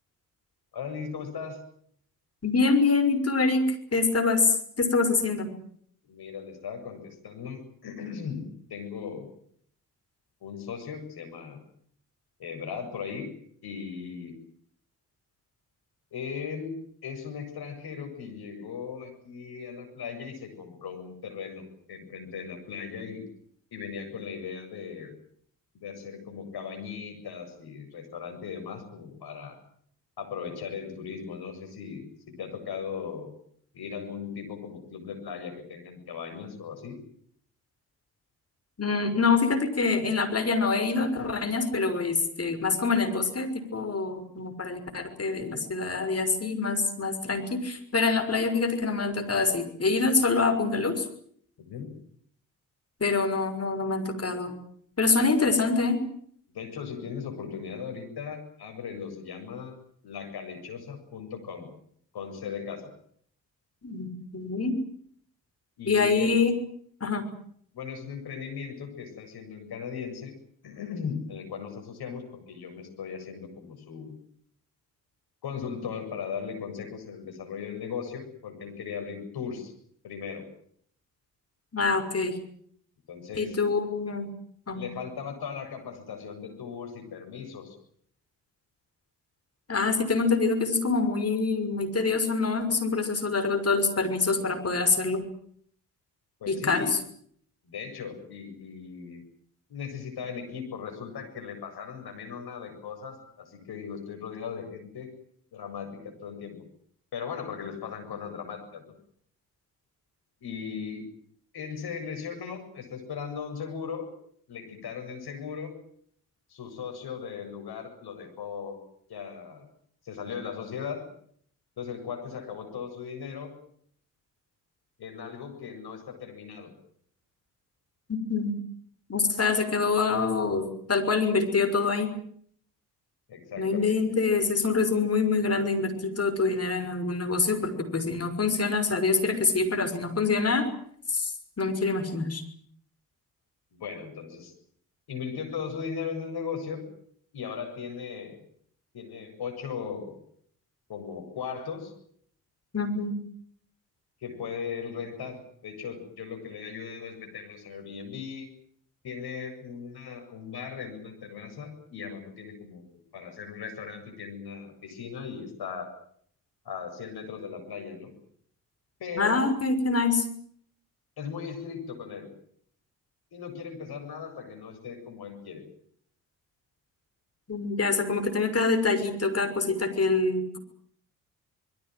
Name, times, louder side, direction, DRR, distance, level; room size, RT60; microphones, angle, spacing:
voice 1, 0.7-1.6 6.0-9.3 10.4-11.6 12.4-13.3 13.6-14.4 16.1-23.2 23.7-25.1 25.7-29.6 30.2-33.3 33.7-37.0 51.6-51.9 56.5-59.8 60.0-61.7 62.1-62.9 65.8-66.3 67.7-70.4 70.6-74.1 75.4-79.7 80.0-80.5 83.1-83.5 84.7-87.8 96.4-96.9 97.6-99.2 99.7-105.1 105.5-106.6 107.1-108.9 110.4-111.0 111.5-114.1 114.5-115.7 116.5-118.8 119.1-119.6 120.0-121.1 121.8-123.5 125.0-126.7 133.3-134.0 143.7-144.5 145.1-146.8 147.3-148.4 148.9-150.2 150.9-151.9 154.2-158.5 159.0-165.9 166.6-168.1 169.0-169.4 171.2-172.3 173.3-175.6, left 6 dB, 55° left, 4 dB, 7.7 m, -38 dB
voice 2, 2.4-5.5 38.8-51.1 53.0-54.5 55.0-56.0 63.8-64.7 65.8-66.5 67.0-67.3 81.7-82.3 83.4-84.3 84.7-84.9 89.7-95.2 96.5-96.8 128.1-128.5 129.1-132.1 133.6-140.7 141.1-141.3 141.6-142.4 152.7-153.1 169.1-170.2 177.5-180.6, left 4 dB, 30° left, 7 dB, 6.1 m, -25 dB
26.5 x 21.5 x 7.8 m, 0.63 s
figure-of-eight pair, 45°, 45 cm